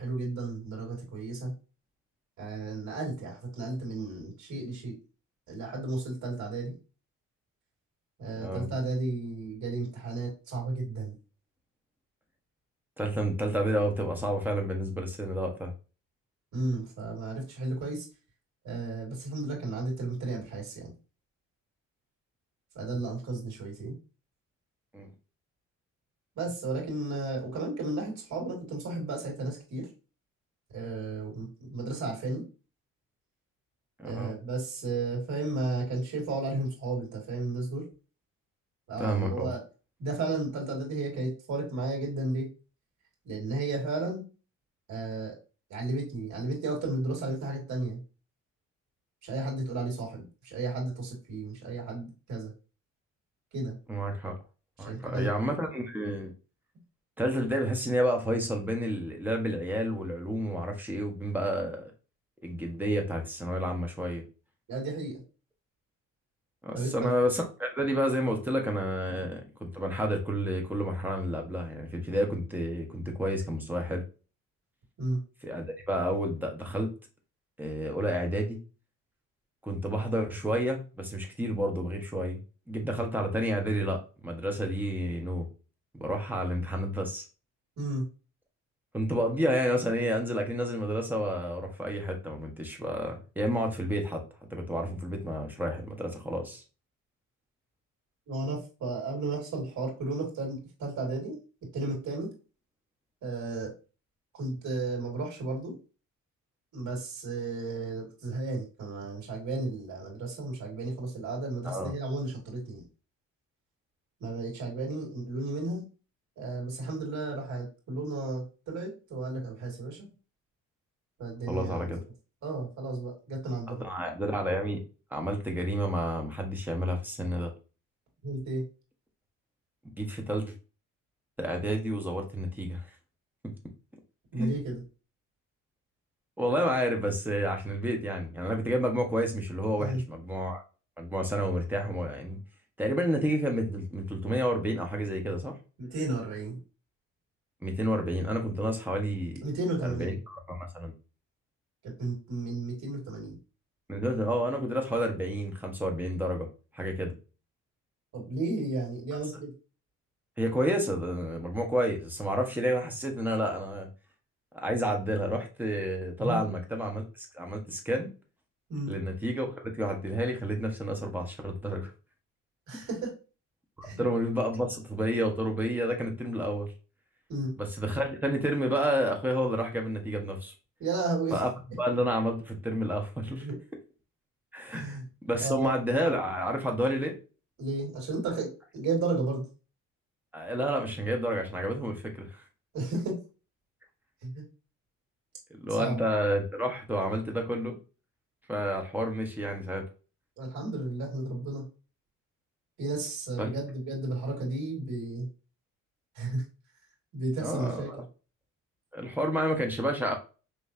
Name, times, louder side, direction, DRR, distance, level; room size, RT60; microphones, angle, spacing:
voice 1, 0.0-1.5 2.4-5.0 5.5-6.7 8.2-11.2 16.5-18.1 18.6-20.9 22.7-24.0 26.4-29.9 30.7-32.4 34.0-37.9 38.9-39.6 40.0-42.5 43.2-44.2 44.9-45.3 45.7-48.0 49.2-52.5 53.5-53.8 54.8-55.3 64.7-65.2 66.7-67.1 69.1-69.2 75.0-75.2 87.8-88.0 98.3-101.4 101.7-102.3 103.2-103.7 104.3-105.7 106.7-112.8 114.2-115.9 116.4-120.1 121.2-121.8 122.4-123.8 128.2-128.6 134.3-134.8 139.8-140.0 145.8-146.6 149.4-150.2 151.8-153.4 158.1-159.5 166.2-166.5 168.7-168.9 172.7-173.1 173.8-174.1 177.3-177.5 180.8-181.4 183.2-183.6 184.7-185.0 185.4-185.7 187.6-189.5 192.7-193.2 194.2-194.4 195.8-196.0 200.4-201.6 202.8-205.3 206.1-206.4 207.1-208.0, right 3 dB, 65° right, -1 dB, 2.4 m, -33 dB
voice 2, 8.4-8.7 13.0-15.7 24.9-25.1 34.0-34.3 39.0-39.5 53.9-54.4 54.8-56.3 57.2-61.9 62.4-64.2 66.6-74.0 75.4-76.9 77.6-78.6 79.6-82.4 82.7-85.5 85.9-87.3 88.9-94.2 94.5-96.6 111.6-111.9 121.5-122.0 123.7-124.8 125.1-127.5 130.0-130.5 131.4-132.9 133.4-133.5 134.4-134.5 136.4-140.6 141.0-142.4 142.8-145.6 147.6-149.4 149.8-150.9 153.9-156.5 156.7-157.1 160.4-163.9 164.5-168.1 168.9-171.9 173.8-176.7 177.6-180.5 181.3-181.5 181.8-183.5 184.5-185.0 185.2-187.1 190.3-192.4 195.5-197.8 198.5-199.8 203.4-203.5 207.4-208.0 208.9-210.1, equal, 5° right, 2 dB, 1.4 m, -30 dB
5.5 x 3.3 x 2.8 m, 0.34 s
cardioid pair, 90°, 30 cm